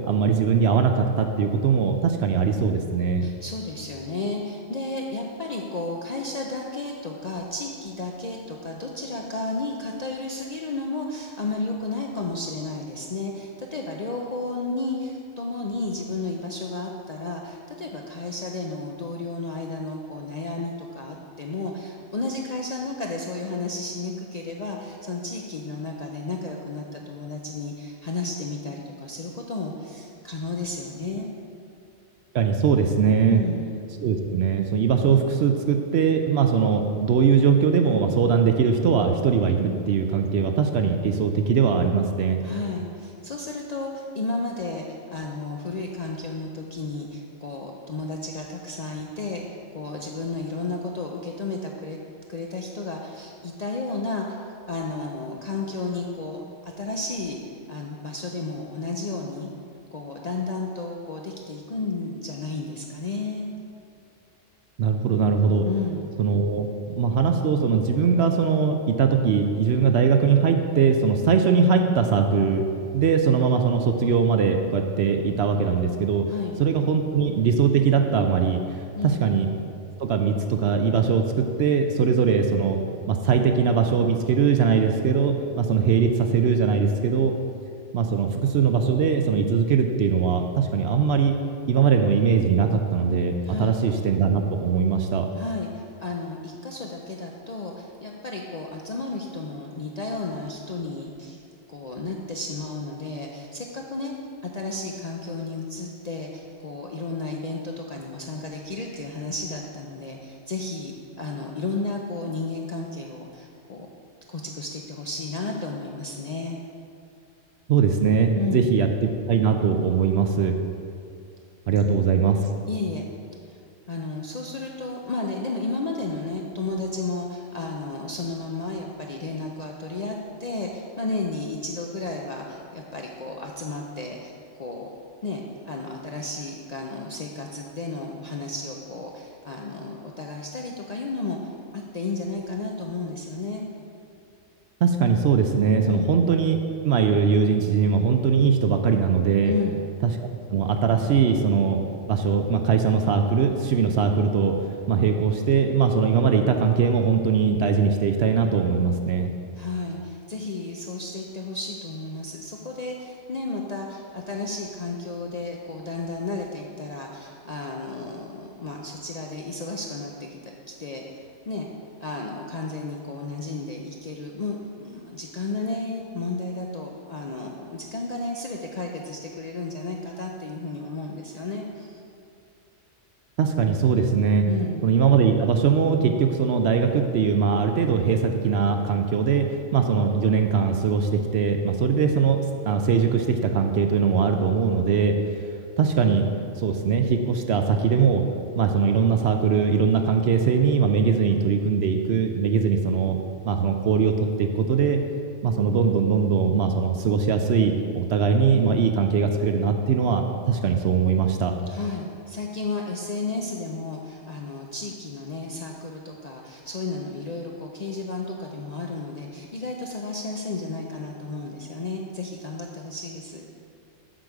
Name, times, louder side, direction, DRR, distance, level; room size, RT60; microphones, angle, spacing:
voice 1, 0.1-3.3 32.3-33.4 34.0-42.4 64.8-65.7 66.2-72.6 72.9-76.3 76.6-78.6 79.0-79.5 80.0-82.8 83.1-87.3 87.9-91.4 91.7-95.3 117.7-118.9 119.3-120.5 121.7-122.4 144.8-149.5 150.5-151.8 152.1-154.6 154.9-159.3 183.4-184.5 184.8-195.2 195.8-196.2 196.6-198.2 198.6-203.2 203.4-205.0 205.4-211.5, right 6 dB, 65° right, 5 dB, 0.7 m, -21 dB
voice 2, 3.2-31.3 33.3-33.7 42.4-49.5 49.7-52.0 52.3-57.4 57.7-59.5 59.9-63.5 65.6-66.1 76.3-76.6 79.0-79.3 93.4-93.8 95.3-101.4 101.7-104.1 104.4-113.9 114.3-116.6 118.4-118.7 122.7-123.1 123.9-134.3 134.6-134.9 135.2-141.4 141.7-143.7 145.8-146.1 149.4-149.9 159.6-171.7 172.0-182.0 184.5-184.9 211.7-223.4, left 3 dB, 50° left, 0 dB, 0.5 m, -32 dB
7.7 x 6.6 x 4.8 m, 2.4 s
omnidirectional pair, 1.3 m